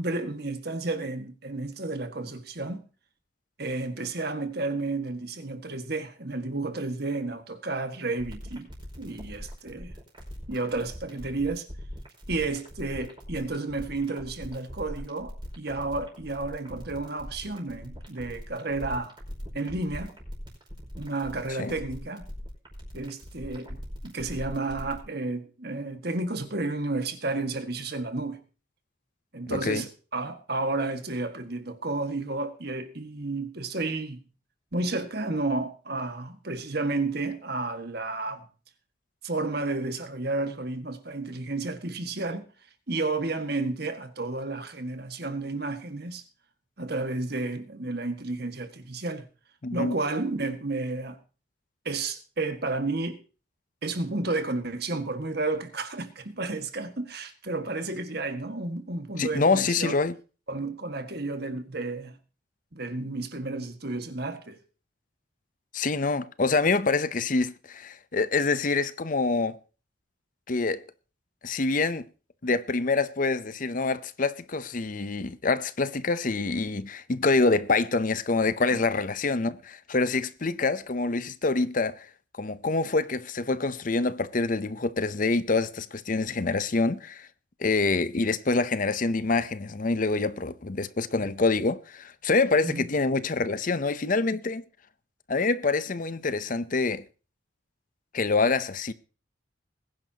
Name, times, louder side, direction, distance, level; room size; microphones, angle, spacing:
voice 1, 0.0-2.9 3.6-8.7 9.0-9.9 10.5-11.7 12.3-19.2 19.5-20.1 21.0-22.3 22.9-23.7 24.0-28.4 29.3-34.2 34.7-38.4 39.2-42.5 42.9-46.2 46.8-49.3 49.7-51.2 51.8-53.2 53.8-59.9 60.5-62.2 62.7-64.6 92.6-92.9, right 2 dB, 50° right, 1.7 m, -31 dB
sound 1, 8.2-25.0, equal, 25° right, 5.2 m, -41 dB
voice 2, 29.5-29.8 49.6-50.0 59.2-60.1 65.7-69.6 70.5-70.8 71.4-72.0 72.4-82.1 82.4-87.3 87.6-94.6 95.3-97.1 98.1-98.9, left 3 dB, 40° left, 0.6 m, -26 dB
21.0 x 10.5 x 2.9 m
head